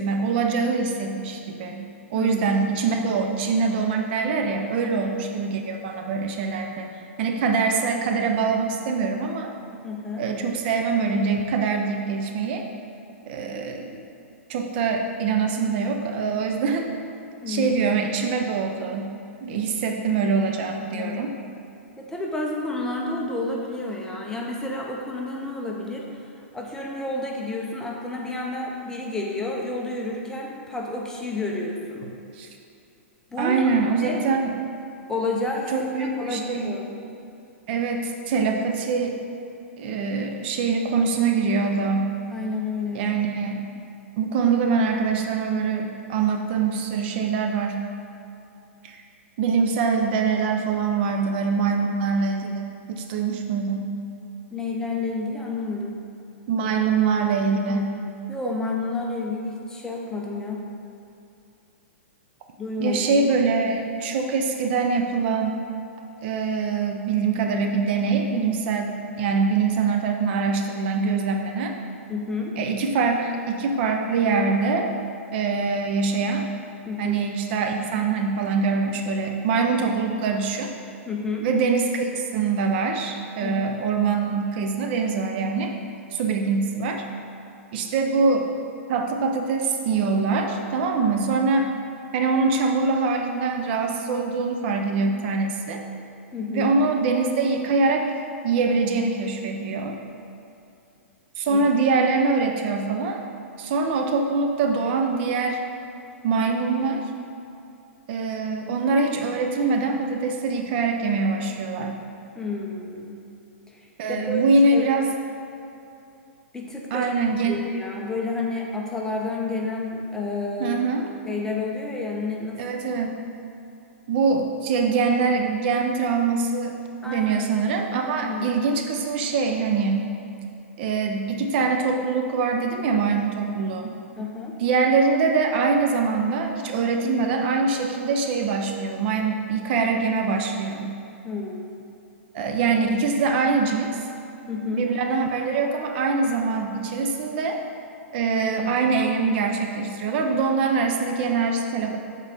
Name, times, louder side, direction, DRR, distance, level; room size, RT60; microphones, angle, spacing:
voice 1, 0.0-1.8 2.1-6.9 7.2-9.5 10.2-12.6 13.3-14.0 14.5-16.9 17.5-19.1 19.4-21.3 32.4-32.5 33.4-34.5 35.7-36.8 37.7-39.2 39.8-42.1 42.9-43.7 44.2-47.8 48.8-49.0 49.4-53.9 56.5-57.9 62.8-65.6 66.2-71.8 72.6-74.9 75.3-76.5 77.0-80.7 81.4-85.7 86.1-87.0 87.7-88.5 88.9-91.7 92.1-95.8 96.5-98.1 98.4-100.0 101.4-103.2 103.6-105.6 106.2-107.0 108.1-112.0 114.0-115.1 116.9-117.6 120.6-121.1 122.6-123.2 124.1-126.8 127.0-130.1 130.8-133.9 134.6-140.9 142.3-143.9 144.7-147.6 148.1-152.0, right 4 dB, 50° right, 4 dB, 0.6 m, -23 dB
voice 2, 2.1-2.4 4.9-5.0 9.8-10.3 17.4-17.7 20.9-21.3 22.0-32.1 33.3-33.6 33.9-34.2 35.1-37.0 42.3-43.1 54.5-56.0 57.6-57.9 58.3-60.6 62.6-63.3 72.1-72.5 76.8-77.2 81.1-81.5 83.4-83.5 96.3-96.7 101.5-101.6 112.3-113.2 113.7-115.0 116.5-117.1 117.5-120.8 121.3-122.6 127.0-127.5 128.2-128.6 134.2-134.5 141.2-141.9 144.5-144.9, left 2 dB, 10° left, -1 dB, 0.7 m, -30 dB
7.2 x 4.0 x 3.5 m, 2.7 s
hypercardioid pair, 130°, 7 cm